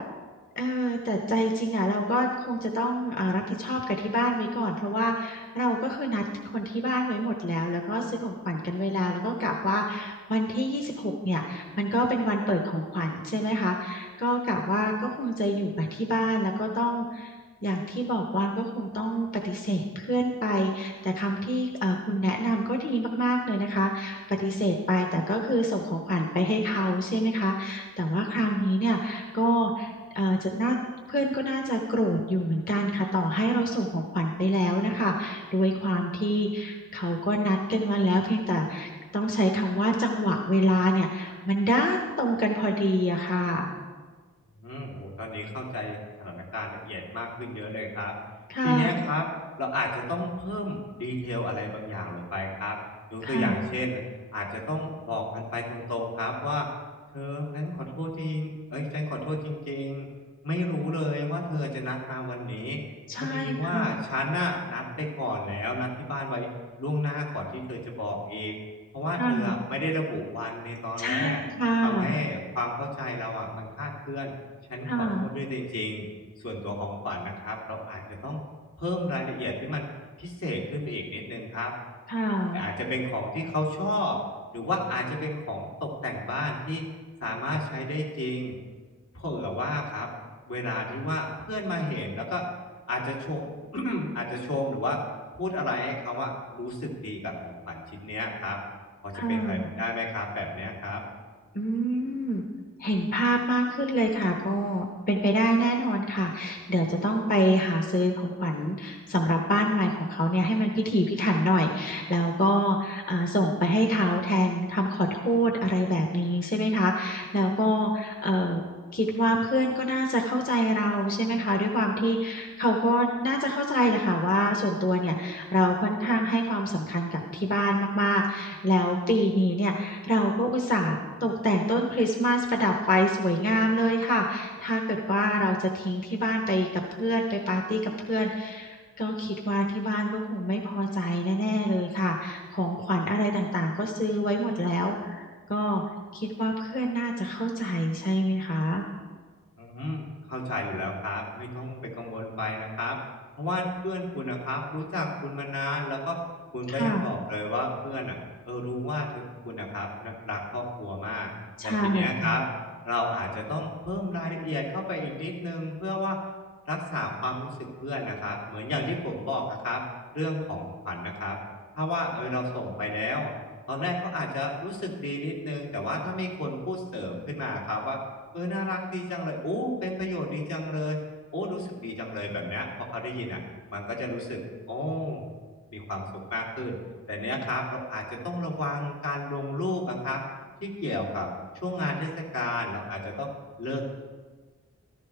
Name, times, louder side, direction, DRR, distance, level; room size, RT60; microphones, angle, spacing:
voice 1, 0.6-6.2 6.5-17.3 17.6-30.8 31.1-43.7 48.5-48.9 53.2-53.5 63.1-63.9 69.2-69.5 71.0-72.1 74.8-75.2 82.1-82.6 99.1-99.6 101.5-102.4 102.8-118.6 118.9-145.8 146.1-148.8 156.7-157.0 161.6-162.4, equal, 40° left, 2 dB, 0.9 m, -26 dB
voice 2, 44.6-48.2 48.6-49.3 49.6-52.8 53.1-54.0 54.3-56.7 57.1-60.1 60.4-62.8 63.2-66.5 66.8-68.6 68.9-71.4 71.8-74.3 74.7-76.1 76.4-78.4 78.8-79.9 80.2-81.7 82.5-84.2 84.5-86.8 87.2-88.5 89.1-90.1 90.5-92.5 92.9-95.0 95.3-98.6 99.0-101.0 149.6-153.0 153.4-156.2 156.5-158.2 158.4-161.3 161.6-162.5 162.8-166.2 166.7-169.8 170.1-171.4 171.8-173.3 173.7-178.0 178.3-181.0 181.3-183.4 183.7-184.4 184.7-185.2 185.7-186.8 187.1-190.2 190.6-191.3 191.6-193.3 193.6-193.8, left 1 dB, 80° left, -2 dB, 2.7 m, -31 dB
15.0 x 14.0 x 3.5 m, 1.4 s
head